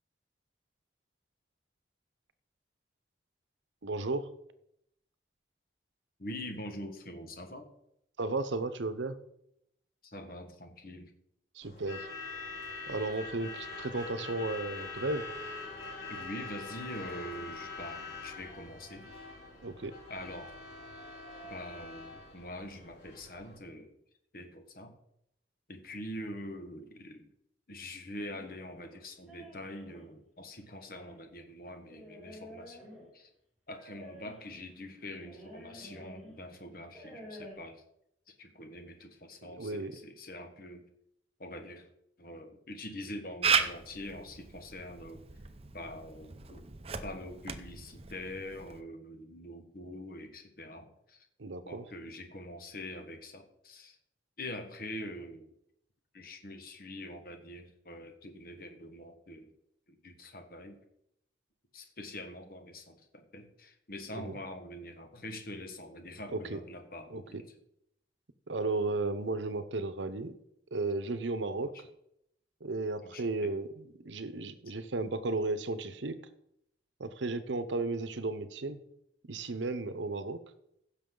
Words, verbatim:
Bonjour, Oui, bonjour frérot, ça va? ça va, ça va, tu vas bien? Ça va, tranquille. Super. Alors, on fait une petite présentation euh, brève. Oui, vas-y, euh, je, bah, je vais commencer. Ok, Alors, bah, euh, moi, je m'appelle Sad, euh, et pour ça. Et puis, euh, je vais aller, on va dire, sans détail euh, en ce qui concerne, on va dire, moi, mes, mes, mes formations. Après mon bac, j'ai dû faire une formation d'infographie. Je ne sais pas si tu connais, mais de toute façon, c'est, oui, c'est, c'est un peu, on va dire, euh, utilisé dans le monde entier en ce qui concerne euh, bah, euh, panneaux publicitaires, euh, logos, et cetera. Donc, d'accord. euh, j'ai commencé avec ça. Et après, euh, je me suis, on va dire, euh, tourné vers le monde de- du travail, spécialement dans les centres d'appel. Mais ça, on va Mhm. en venir après. Je te laisse, on va dire, un peu Ok, la, la parole. ok. Alors, euh, moi, je m'appelle Rally. Euh, je vis au Maroc. Et après, Enchanté. euh, j'ai j'ai- j'ai fait un baccalauréat scientifique. Après, j'ai pu entamer mes études en médecine, ici même au Maroc.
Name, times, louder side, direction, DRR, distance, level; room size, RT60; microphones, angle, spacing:
voice 1, 3.8-4.3 8.2-9.2 11.5-12.1 12.9-15.3 19.6-20.0 39.5-40.0 51.4-51.9 64.1-64.4 66.3-66.6 67.1-67.4 68.5-70.3 70.7-71.9 72.6-76.2 77.0-78.8 79.2-80.4, right 3 dB, 80° right, 12 dB, 0.8 m, -34 dB
voice 2, 6.2-7.7 10.0-11.1 16.1-19.1 20.1-20.5 21.4-23.9 24.3-25.0 25.7-27.3 27.7-32.8 33.1-33.3 33.7-37.8 38.3-40.8 41.4-41.9 42.2-45.2 45.7-46.7 47.0-51.2 51.6-54.0 54.4-55.5 56.1-59.5 59.9-60.8 61.7-67.4 73.0-73.5, left 1 dB, 50° left, 6 dB, 1.5 m, -44 dB
Truck / Alarm, 11.6-23.6, left 3 dB, 80° left, 3.5 m, -44 dB
sound 1, 28.3-30.1 30.7-31.2 31.8-33.2 33.7-34.5 35.2-36.4 36.8-37.5, equal, ahead, 5.1 m, -50 dB
Camera, 43.4-48.8, right 6 dB, 30° right, 0.6 m, -35 dB
15.5 x 6.6 x 3.9 m, 0.77 s
head